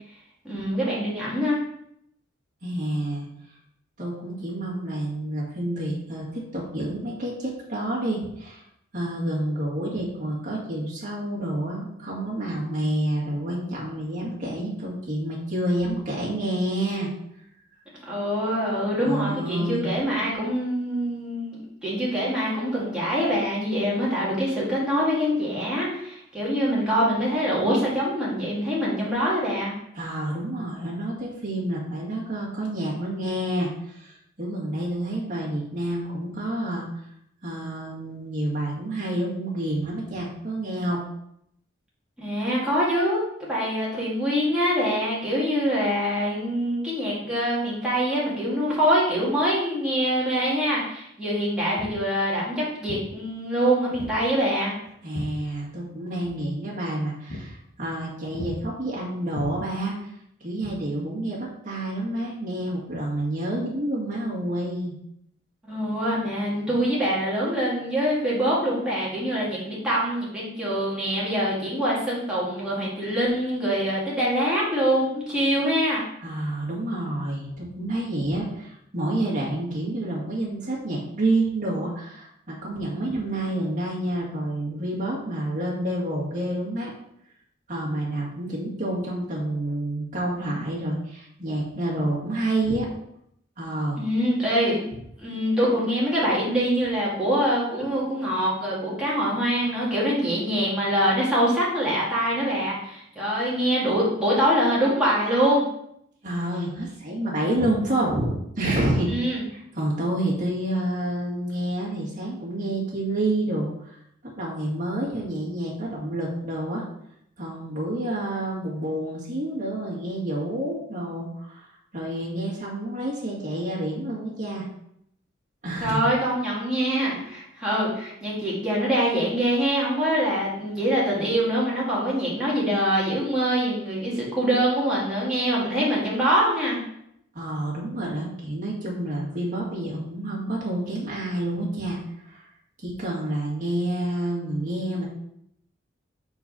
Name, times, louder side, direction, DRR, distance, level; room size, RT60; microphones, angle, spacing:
voice 1, 0.4-1.6 18.1-29.7 42.2-54.7 65.7-76.0 94.0-94.9 95.2-105.7 109.1-109.4 125.8-136.8, equal, 5° right, -7 dB, 1.9 m, -24 dB
voice 2, 2.6-3.3 4.0-8.6 8.9-17.1 19.1-19.9 30.0-36.8 37.4-41.0 55.0-59.9 60.4-64.9 76.2-86.9 87.7-92.9 93.6-94.0 106.2-109.1 109.5-113.7 114.4-116.8 117.4-121.7 121.9-124.6 125.6-126.1 137.3-142.0 142.2-142.4 142.8-145.0, right 1 dB, 40° right, -5 dB, 1.9 m, -28 dB
Walk footsteps, 51.7-52.0 52.9-53.1 53.9-54.2 54.5-55.9 56.2-56.4 56.8-57.0 57.3-57.5 57.8-58.1 58.3-58.6 59.3-60.0, left 1 dB, 55° left, 1.0 m, -37 dB
4.4 x 4.1 x 5.4 m, 0.75 s
head